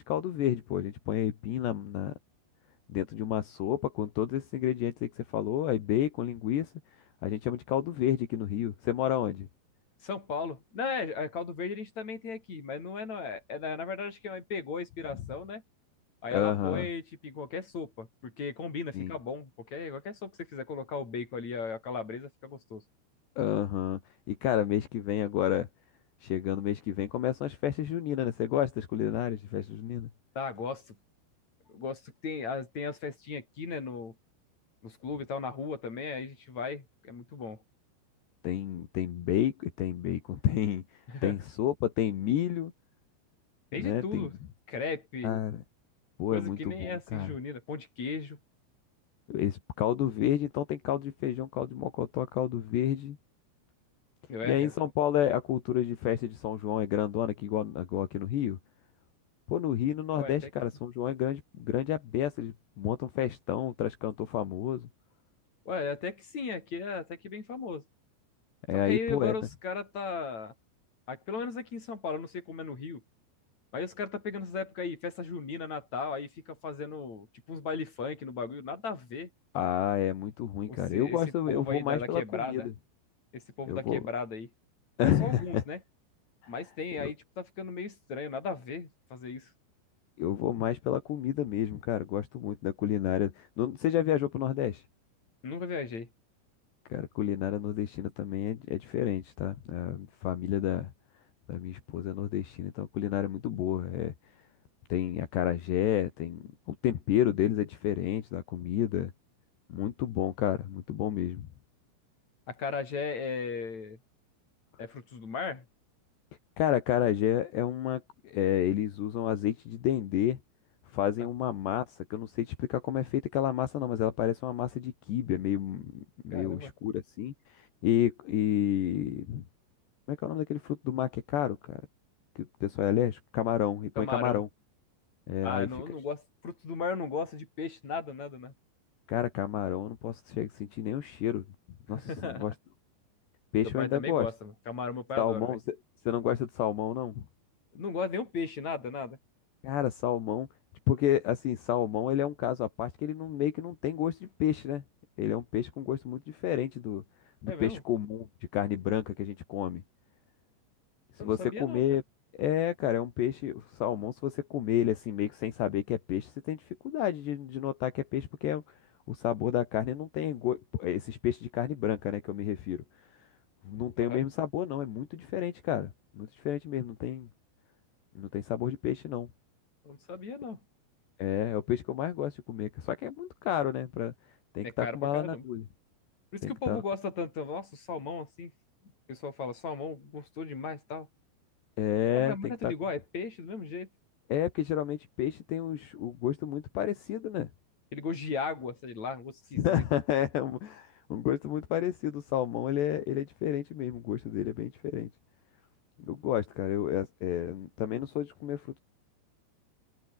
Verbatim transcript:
caldo verde, pô. A gente põe aipim na, na- dentro de uma sopa com todos esses ingredientes aí que você falou, aí bacon, linguiça. A gente chama de caldo verde aqui no Rio. Você mora onde? São Paulo. Não, é, é, caldo verde a gente também tem aqui, mas não é, não é, é na na verdade acho que ela pegou a inspiração, né? Aí ela Aham, põe, tipo, em qualquer sopa, porque combina, fica sim. bom. Qualquer, qualquer sopa que você quiser colocar o bacon ali, a, a calabresa, fica gostoso. Aham. E cara, mês que vem agora, chegando mês que vem, começam as festas juninas, né? Você gosta das culinárias de festa junina? Tá, gosto. Gosto que tem as, tem as festinhas aqui, né, no, nos clubes e tal, na rua também, aí a gente vai, é muito bom. Tem, tem bacon, tem bacon, tem, tem sopa, tem milho, Tem de né? Tem, tudo. Crepe, cara, pô, é coisa que muito nem é bom, assim, cara. junina, pão de queijo. Esse caldo verde, então tem caldo de feijão, caldo de mocotó, caldo verde. Eu, E aí em é, São Paulo é a cultura de festa de São João é grandona, aqui igual, igual aqui no Rio. Pô, no Rio e no Ué, Nordeste, até cara, que. São João é grande, grande a beça. Eles montam festão, traz cantor famoso. Ué, até que sim, aqui é até que bem famoso. Só É que aí, aí agora poeta. os caras tá. Aqui, pelo menos aqui em São Paulo, eu não sei como é no Rio. Aí os caras tá pegando essas épocas aí, festa junina, Natal, aí fica fazendo tipo uns baile funk no bagulho, nada a ver. Ah, é muito ruim, cara. Esse, Eu esse gosto, eu povo vou aí da, mais da pela quebrada, comida. esse povo Eu da vou. quebrada aí. Não é só alguns, né? Mas tem, aí Eu, tipo tá ficando meio estranho, nada a ver fazer isso. eu vou mais pela comida mesmo, cara. Gosto muito da culinária. Não- Você já viajou pro Nordeste? Nunca viajei. Cara, culinária nordestina também é, é diferente, tá? A família da, da minha esposa é nordestina, então a culinária é muito boa. É, tem acarajé, tem o tempero deles é diferente da comida. Muito bom, cara, muito bom mesmo. Acarajé é, é frutos do mar? Cara, acarajé é uma, é, eles usam azeite de dendê, fazem Ah, uma massa que eu não sei te explicar como é feita aquela massa não, mas ela parece uma massa de quibe, é meio, meio caramba. escura assim. E, e como é que é o nome daquele fruto do mar que é caro, cara? Que o pessoal é alérgico? Camarão, e põe Camarão. camarão. É, Ah, eu aí não, eu fica. não gosto. Frutos do mar eu não gosto de peixe, nada, nada, nada. Cara, camarão, eu não posso chegar a sentir nem o cheiro. Nossa, não gosto. Meu Peixe eu pai ainda também gosto. gosta, mano. Camarão meu pai adora, Salmão, velho. você não gosta de salmão, não? Não gosta de nenhum peixe, nada, nada. Cara, salmão. Porque, assim, salmão, ele é um caso à parte que ele não, meio que não tem gosto de peixe, né? Ele é um peixe com gosto muito diferente do, do É peixe mesmo? comum, de carne branca que a gente come. Se Eu não você sabia não, cara. comer. É, cara, é um peixe. O salmão, se você comer ele assim, meio que sem saber que é peixe, você tem dificuldade de, de notar que é peixe, porque é o o sabor da carne não tem. go- Esses peixes de carne branca, né, que eu me refiro. Não tem o Aham. mesmo sabor, não. É muito diferente, cara. Muito diferente mesmo. Não tem, não tem sabor de peixe, não. Eu não sabia não. É, é o peixe que eu mais gosto de comer. Só que é muito caro, né? Pra... Tem É que estar caro com pra bala na caramba. agulha. Por isso Tem que o que povo estar. gosta tanto. Nossa, o salmão assim. O pessoal fala, salmão gostou demais e tal. É, Mas mas tem não que é tudo estar igual, com. é peixe do mesmo jeito. É, porque geralmente peixe tem os... o gosto muito parecido, né? Aquele gosto de água, sei lá, um gosto esquisito. É um, um gosto muito parecido. O salmão, ele é, ele é diferente mesmo. O gosto dele é bem diferente. Eu gosto, cara. Eu é- é, também não sou de comer fruto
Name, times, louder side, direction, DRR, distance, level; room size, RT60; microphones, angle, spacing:
voice 1, 0.0-2.1 2.9-6.7 7.2-9.5 15.1-15.2 16.3-16.9 18.9-19.1 23.4-24.0 24.3-25.7 26.2-30.1 38.4-42.7 43.8-44.3 45.2-45.6 46.2-47.3 49.3-53.2 54.4-58.6 59.5-64.9 68.7-69.4 79.5-82.7 83.7-84.0 85.0-85.6 86.4-86.5 87.0-87.1 90.2-94.8 96.9-100.9 101.5-104.1 104.9-109.1 109.7-111.5 116.6-120.4 120.9-129.4 130.1-131.8 132.4-134.5 135.3-135.7 139.1-141.4 141.9-142.5 143.5-144.3 145.2-145.8 146.1-147.2 149.6-150.5 150.9-154.8 155.2-157.0 157.4-158.3 158.5-159.8 161.2-162.0 162.4-168.6 169.1-172.8 173.7-177.3 178.2-179.3 181.2-184.1 184.6-185.7 186.4-186.8 191.8-192.7 194.3-197.5 199.6-205.1 206.0-208.8, left 11 dB, 70° left, 4.1 m, -30 dB
voice 2, 10.0-15.6 16.2-22.8 30.4-31.0 31.7-34.1 34.8-37.6 41.1-41.3 43.7-44.3 44.7-45.4 46.3-48.4 54.3-54.7 60.1-60.3 65.7-67.8 68.7-70.5 71.1-73.0 73.7-79.3 80.7-81.2 81.5-82.7 83.3-84.5 85.0-85.8 86.5-89.5 95.4-96.1 112.5-114.0 114.8-115.6 126.3-126.7 134.0-134.4 135.4-138.5 141.9-142.5 143.8-145.6 147.7-149.2 157.5-157.8 161.2-161.8 174.0-174.2 179.8-180.6 184.6-185.4 186.3-188.5 189.1-191.1 192.1-193.9 197.9-199.8, left 5 dB, 40° left, 6.3 m, -36 dB
open air
omnidirectional pair, 5.3 m